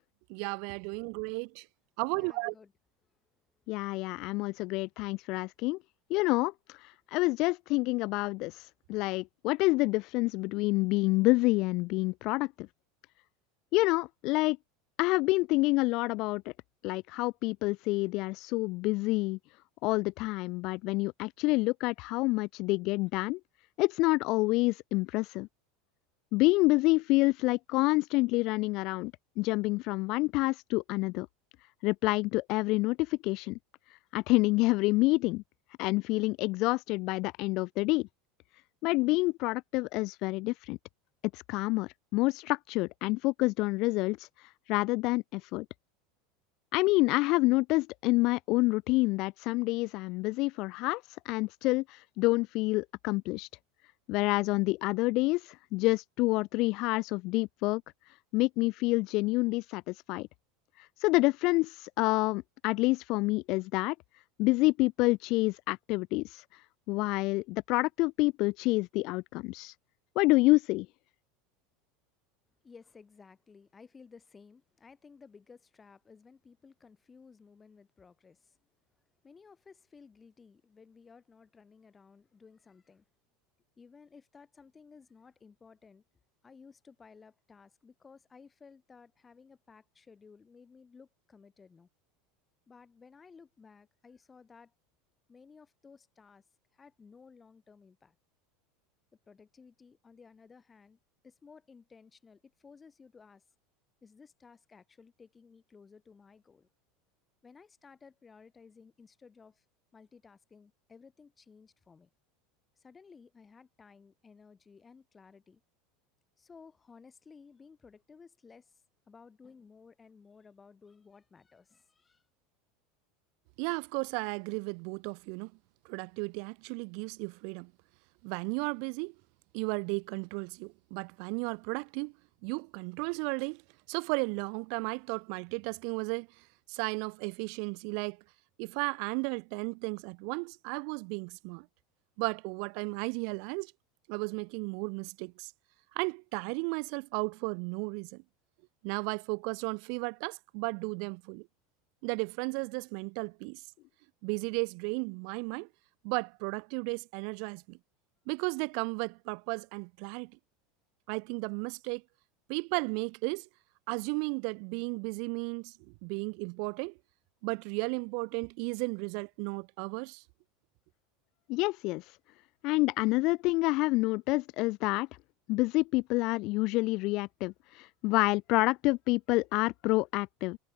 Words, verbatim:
Yeah, we are doing great. How are you? Yeah, good. Yeah, yeah, I'm also great. Thanks for asking. You know, I was just thinking about this. Like, what is the difference between being busy and being productive? You know, like, I have been thinking a lot about it. Like, how people say they are so busy all the time, but when you actually look at how much they get done, it's not always impressive. Being busy feels like constantly running around, jumping from one task to another, replying to every notification, attending every meeting, and feeling exhausted by the end of the day. But being productive is very different. It's calmer, more structured, and focused on results rather than effort. I mean, I have noticed in my own routine that some days I am busy for hours and still don't feel accomplished. Whereas on the other days, just two or three hours of deep work make me feel genuinely satisfied. So the difference, um, at least for me, is that busy people chase activities, while the productive people chase the outcomes. What do you say? Yes, exactly. I feel the same. I think the biggest trap is when people confuse movement with progress. Many of us feel guilty when we are not running around doing something. Even if that something is not important, I used to pile up tasks because I felt that having a packed schedule made me look committed now. But when I look back, I saw that many of those tasks had no long term impact. The productivity, on the other hand, is more intentional. It forces you to ask, is this task actually taking me closer to my goal? When I started prioritizing instead of multitasking, everything changed for me. Suddenly, I had time, energy, and clarity. So, honestly, being productive is less about doing more and more about doing what matters. Yeah, of course, I agree with both of you. Know, productivity actually gives you freedom. When you are busy, your day controls you. But when you are productive, you controls your day. So for a long time, I thought multitasking was a sign of efficiency. Like if I handle ten things at once, I was being smart. But over time, I realized I was making more mistakes and tiring myself out for no reason. Now I focused on fewer tasks but do them fully. The difference is this mental peace. Busy days drain my mind, but productive days energize me because they come with purpose and clarity. I think the mistake people make is assuming that being busy means being important, but real important is in result, not ours. Yes, yes. And another thing I have noticed is that busy people are usually reactive, while productive people are proactive.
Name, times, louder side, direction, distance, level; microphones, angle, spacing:
voice 1, 0.3-1.6 2.0-2.5 123.6-125.5 125.9-127.7 128.2-129.1 129.5-132.1 132.4-133.6 133.9-136.3 136.7-138.2 138.6-141.6 142.2-143.7 144.1-145.5 145.9-148.2 148.8-151.5 152.0-153.6 154.2-155.7 156.0-157.8 158.3-160.3 161.1-162.0 162.5-163.4 163.9-165.7 166.0-166.9 167.4-170.2, right 40 dB or more, 65° right, 1.4 m, -34 dB
voice 2, 2.1-2.7 3.0-3.2 72.6-78.6 79.2-83.0 83.8-86.0 86.4-91.9 92.7-94.7 95.3-96.4 96.7-98.2 99.3-101.0 101.2-103.4 104.0-106.7 107.4-109.6 109.9-112.1 112.8-115.6 116.4-118.8 119.1-122.2, left 5 dB, 20° left, 6.7 m, -56 dB
voice 3, 3.7-5.8 6.1-12.7 13.7-14.6 15.0-16.4 16.8-19.4 19.8-23.4 23.8-25.5 26.3-31.3 31.8-33.6 34.1-35.4 35.8-38.1 38.8-40.8 41.3-45.7 46.7-53.5 54.1-57.8 58.3-60.3 60.8-64.0 64.4-66.6 66.9-69.7 70.2-70.9 171.5-172.1 172.6-175.1 175.5-180.6, left 22 dB, 55° left, 0.5 m, -28 dB
supercardioid pair, 120°, 0 cm